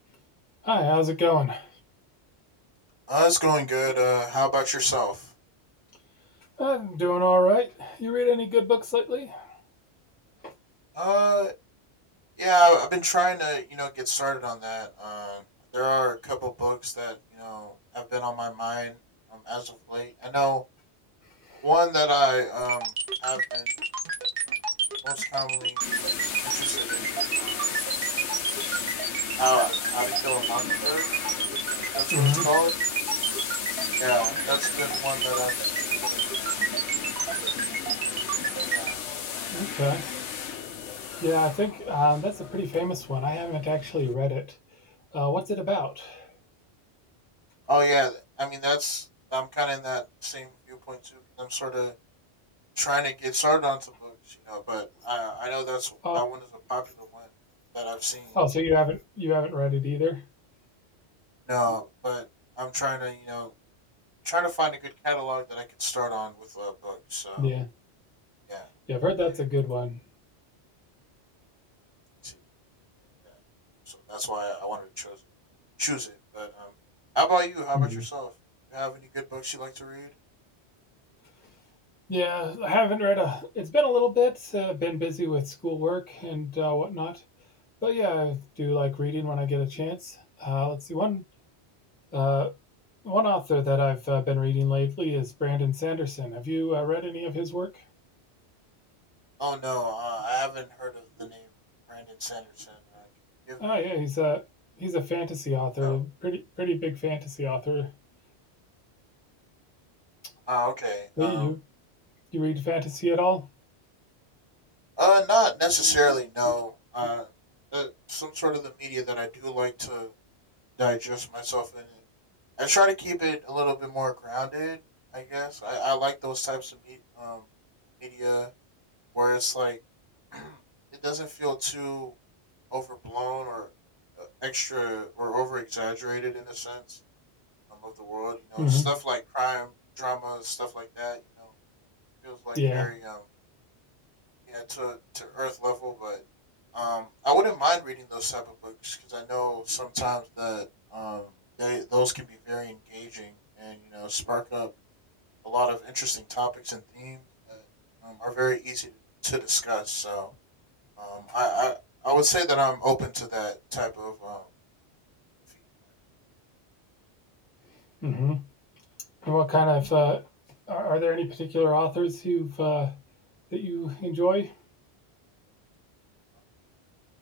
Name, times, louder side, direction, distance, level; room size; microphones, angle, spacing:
voice 1, 0.6-1.7 6.6-9.5 10.4-10.5 21.5-21.6 32.1-32.5 39.5-40.1 41.2-44.5 45.1-46.3 56.0-56.2 58.3-60.2 67.4-67.7 68.9-70.0 77.7-78.0 82.1-87.2 87.8-91.2 92.1-92.5 93.0-97.7 103.6-104.4 104.8-107.9 111.2-111.6 112.3-113.4 138.6-138.9 142.5-142.9 168.0-168.4 169.2-170.3 170.7-172.9 173.5-174.5, left 2 dB, 10° left, 1.1 m, -26 dB
voice 2, 3.1-5.3 10.9-11.5 12.4-15.4 15.7-19.0 19.3-20.6 21.6-22.9 23.2-23.7 25.0-25.8 26.5-27.7 29.3-31.1 31.7-32.7 34.0-35.5 36.0-36.2 37.2-37.4 38.7-39.0 47.7-49.1 49.3-51.0 51.4-51.9 52.8-54.1 54.5-55.9 56.1-56.4 56.7-57.3 57.7-58.3 61.5-62.2 62.6-63.5 64.2-64.8 65.0-67.5 68.5-68.7 72.2-72.3 74.1-75.1 75.8-76.7 77.1-78.3 78.7-79.0 79.3-80.1 99.4-101.4 101.9-103.0 103.5-103.6 105.8-106.0 110.5-111.5 115.0-117.3 117.7-120.1 120.8-122.0 122.6-124.8 125.1-127.4 128.1-128.5 129.1-129.8 130.3-130.6 131.0-132.1 132.7-133.7 134.2-137.0 137.8-139.7 140.0-141.5 142.2-143.2 144.5-146.2 146.7-150.6 150.9-151.3 151.6-154.7 155.4-157.2 157.5-157.6 158.0-158.9 159.2-160.3 161.0-161.8 162.0-164.5, equal, 25° right, 0.9 m, -28 dB
sound 1, 22.6-38.9, right 5 dB, 60° right, 0.9 m, -28 dB
sound 2, 25.8-44.1, left 8 dB, 90° left, 0.9 m, -34 dB
2.7 x 2.2 x 2.5 m
omnidirectional pair, 1.1 m